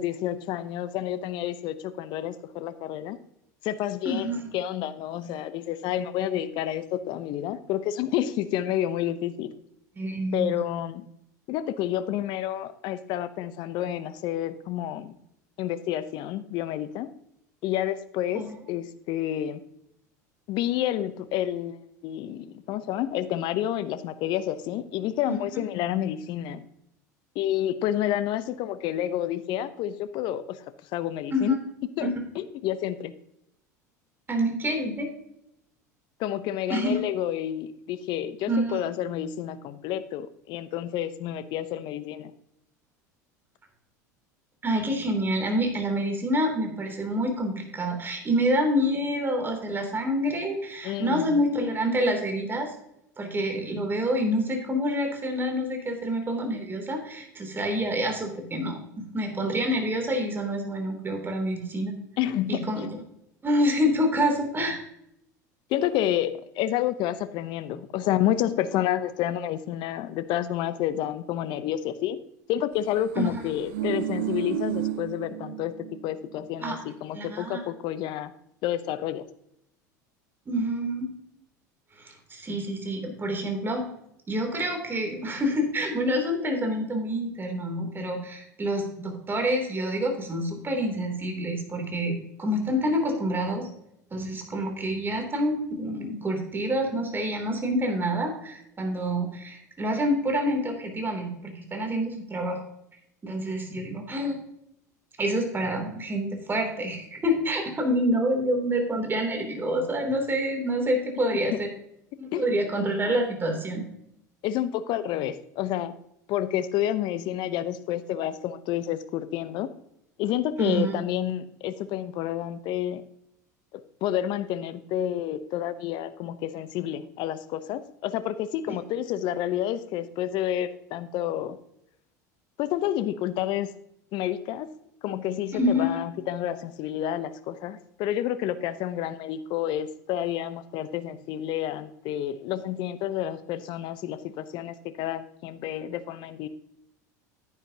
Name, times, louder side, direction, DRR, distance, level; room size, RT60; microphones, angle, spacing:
voice 1, 0.0-3.2 3.6-9.5 10.3-11.1 11.5-15.2 15.6-17.1 17.6-18.4 18.7-19.6 20.5-26.6 27.3-30.6 30.9-31.6 32.0-33.1 36.2-42.3 50.8-51.4 62.2-62.9 65.7-72.2 72.5-78.3 78.6-79.2 111.5-111.6 112.3-112.5 114.4-115.9 116.3-119.7 120.2-123.0 123.7-131.6 132.6-133.7 134.1-134.7 135.0-146.5, left 11 dB, 55° left, 13 dB, 0.8 m, -29 dB
voice 2, 4.0-4.5 10.0-10.6 18.3-18.6 25.3-25.6 31.3-31.6 32.0-32.2 34.3-35.1 36.7-37.0 38.5-38.9 44.6-52.7 53.2-61.9 62.5-62.9 63.4-64.8 73.1-73.4 76.6-76.8 77.1-77.6 80.5-81.1 82.0-83.8 84.3-93.7 94.1-102.6 103.2-104.4 105.2-111.7 112.2-113.8 120.6-120.9 128.7-128.8 135.5-136.0, equal, 25° right, 4 dB, 3.1 m, -27 dB
sound 1, 73.4-76.0 76.3-76.5, right 10 dB, 70° right, 0.6 m, -31 dB
10.5 x 9.9 x 2.9 m, 0.78 s
hypercardioid pair, 80°, 9 cm